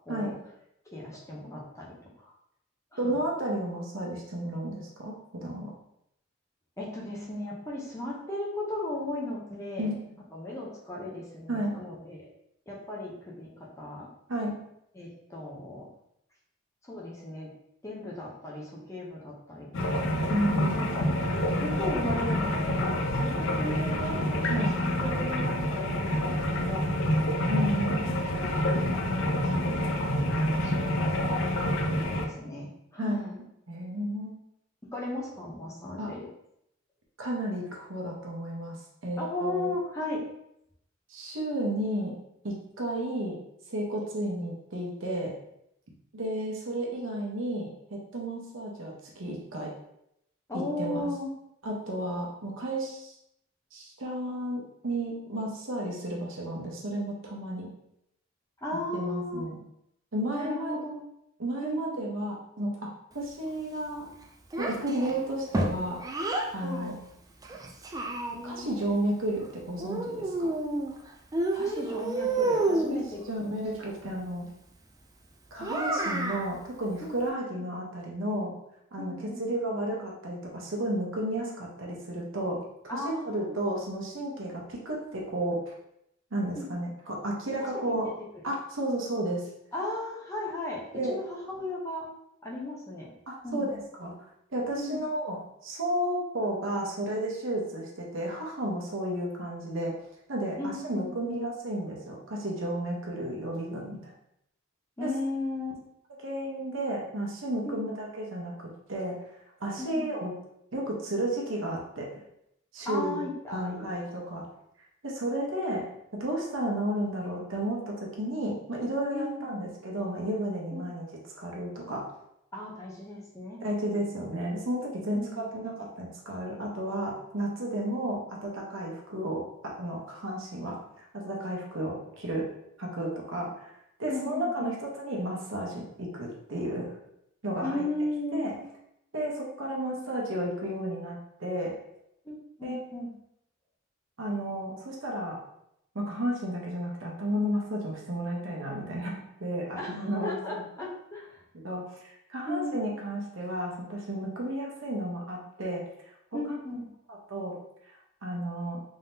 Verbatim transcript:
こう、はい、ケアしてもらったりとか。どのあたりをマッサージしてもらうんですか、普段は。えっとですね、やっぱり座っていることが多いので、うん、あと目の疲れですね、はい、なのでやっぱり首肩、はい、えっとそうですね、臀部だったり鼠径部だったりとか、ですね。はい。えー、行かれますか、マッサージ？かなり行く方だと思います。えっと、はい。週にいっかい整骨院に行っていて、で、それ以外にヘッドマッサージは月いっかい行ってます。あとは、もう会社にマッサージする場所なんで、それもたまに行ってますね。前は、前までは、あ、私が理由としては、あの、下肢静脈瘤ってご存知ですか？下肢静脈瘤、下肢静脈瘤ってあの下半身の特にふくらはぎのあたりのあの血流が悪かったりとかすごいむくみやすかったりすると、年取るとその神経がピクってこうなんですかね、こう明らかこうあそうそうそうです。ああはいはい。うちの母親がありますね。あそうですか。で私の祖母がそれで手術してて、母もそういう感じで、なので足むくみやすいんですよ。下肢静脈瘤予備軍みたいな。で、その原因で足むくむだけじゃなくって、足をよくつる時期があって、週に何回とか。で、それでどうしたら治るんだろうって思った時に、まあ、いろいろやったんですけど、まあ、湯船に毎日浸かるとか。ああ、大事ですね。大事ですよね。その時全然使ってなかったら使える。あとは夏でも暖かい服を、あの下半身は暖かい服を着る、履くとか。で、その中の一つにマッサージ行くっていうのが入ってきて、で、そこからマッサージを行くようになって、で、あの、そしたら、まあ、下半身だけじゃなくて頭のマッサージもしてもらいたいな、みたいな。で、頭のマッサージ。下半身に関しては私むくみやすいのもあって、他の方とあの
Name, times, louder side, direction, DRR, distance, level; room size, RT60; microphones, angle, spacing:
voice 1, 0.9-2.3 2.9-3.2 6.8-9.9 10.3-12.3 12.7-14.1 14.9-15.9 16.8-17.5 17.8-20.1 20.7-21.1 21.6-27.5 28.4-31.0 31.7-33.4 34.9-36.3 39.2-40.2 50.5-51.3 58.6-59.5 60.3-61.1 61.6-62.1 66.5-67.0 71.5-73.6 77.0-77.4 79.0-79.4 82.9-83.6 86.6-86.7 87.5-88.1 88.5-88.6 89.7-92.1 92.4-93.1 93.4-93.7 94.7-95.1 100.6-101.3 105.0-105.8 107.6-107.8 109.8-110.1 112.8-114.0 119.1-119.5 120.7-120.9 122.5-123.6 125.1-125.5 134.1-134.7 137.6-138.5 142.2-143.1 149.7-151.4 152.5-152.9 156.3-156.9, left 1 dB, 15° left, -4 dB, 0.7 m, -36 dB
voice 2, 3.0-5.7 9.8-10.0 11.5-11.8 14.3-14.6 20.3-20.9 24.5-24.8 27.5-28.0 33.0-33.2 33.7-34.3 36.0-36.1 37.2-38.8 39.0-39.7 41.1-42.2 42.4-43.4 43.7-45.3 46.1-49.7 50.8-51.1 51.6-53.1 53.7-57.7 58.9-59.6 60.1-60.7 61.4-64.1 64.6-66.0 66.5-66.9 68.4-70.5 72.9-73.0 73.3-74.5 75.5-78.5 78.9-82.6 82.9-85.7 86.3-88.1 88.4-89.4 90.9-91.2 93.3-94.1 94.5-95.4 95.6-99.9 100.3-104.1 105.0-105.1 106.2-109.1 109.6-110.3 110.7-112.1 112.7-113.2 113.5-114.4 115.0-115.8 116.1-121.0 121.4-122.0 123.6-132.4 132.8-133.7 134.0-136.9 137.4-137.8 138.3-138.5 139.1-141.7 142.6-142.8 144.2-145.4 145.9-150.6 151.6-151.8 152.3-155.8 157.3-157.5 158.2-158.8, right 1 dB, 70° right, -2 dB, 1.0 m, -32 dB
sound 1, 19.7-32.3, left 1 dB, 65° left, 0.5 m, -27 dB
Child speech kid speaking, 64.5-66.5 67.4-68.7 69.8-71.0 71.3-73.1 75.6-76.5, right 2 dB, 20° right, 0.3 m, -30 dB
3.6 x 3.6 x 2.7 m, 0.78 s
head